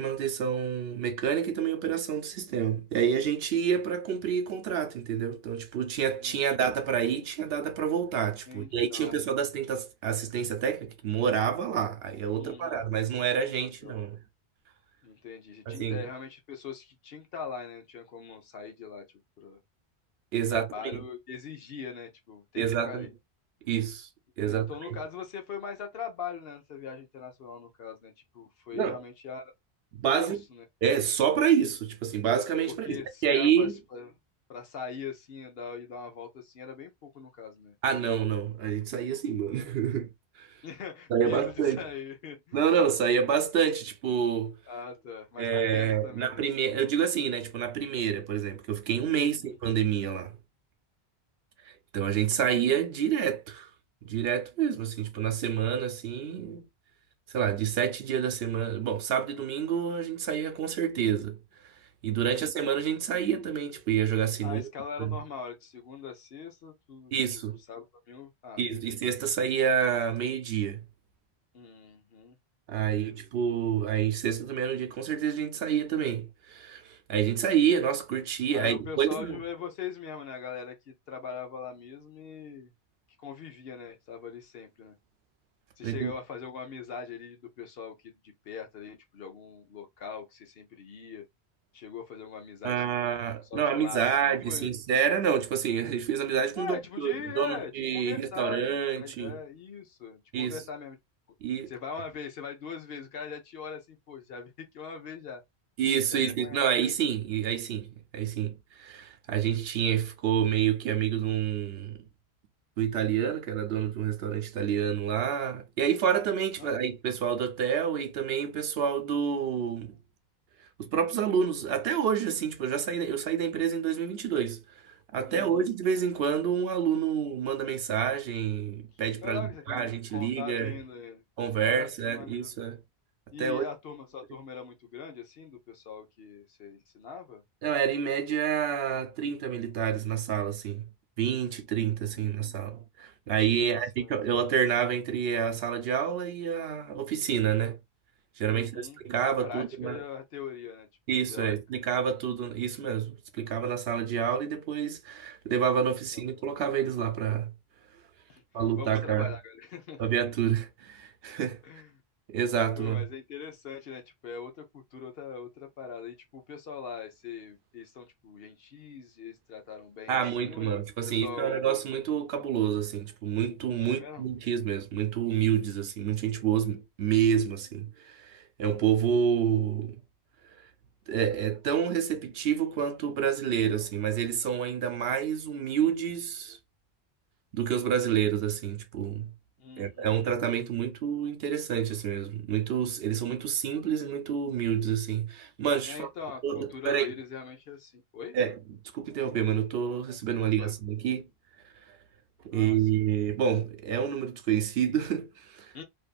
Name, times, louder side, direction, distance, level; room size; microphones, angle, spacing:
voice 1, 0.0-14.2 15.7-16.0 20.3-21.0 22.6-23.1 23.7-24.1 24.4-25.0 28.7-29.0 29.9-30.4 30.8-33.8 37.8-40.1 40.4-40.5 41.1-41.8 42.5-44.6 45.4-50.4 51.7-53.7 54.0-56.7 57.3-61.4 61.6-61.7 62.0-64.6 65.0-65.2 67.1-67.6 68.6-70.9 72.7-79.4 85.8-86.1 92.6-99.4 100.3-100.6 101.4-101.7 105.8-112.0 112.8-120.0 120.8-130.8 131.4-132.8 133.4-133.6 137.6-140.9 141.2-147.8 148.4-150.0 151.1-157.5 158.5-159.3 160.0-161.6 162.3-163.0 170.1-180.0 181.1-186.6 187.5-189.3 189.8-196.1 196.4-197.1 198.3-198.6 198.9-201.3 201.9-202.0 202.4-205.7, right 8 dB, 70° right, 0.8 m, -28 dB
voice 2, 6.2-6.6 8.5-9.2 12.3-12.9 13.6-13.9 15.0-19.6 20.5-23.1 24.4-29.5 30.1-30.6 32.7-34.1 34.5-37.7 40.6-42.6 44.7-46.9 49.2-49.5 62.2-62.5 64.4-69.0 71.5-72.4 72.8-73.2 78.5-82.7 83.2-84.9 85.8-91.2 91.7-93.1 93.5-94.7 96.6-101.0 101.7-105.4 106.1-106.6 116.6-116.8 125.3-125.7 129.2-131.2 131.6-132.5 133.3-137.4 142.2-142.7 143.6-144.1 148.5-151.6 156.1-156.5 158.3-160.1 161.6-161.9 162.8-170.7 171.0-171.7 173.8-174.3 189.6-190.2 195.8-198.3 200.4-200.7 202.5-203.0 205.7-205.8, left 6 dB, 65° left, 0.9 m, -41 dB
2.6 x 2.4 x 2.3 m
omnidirectional pair, 1.1 m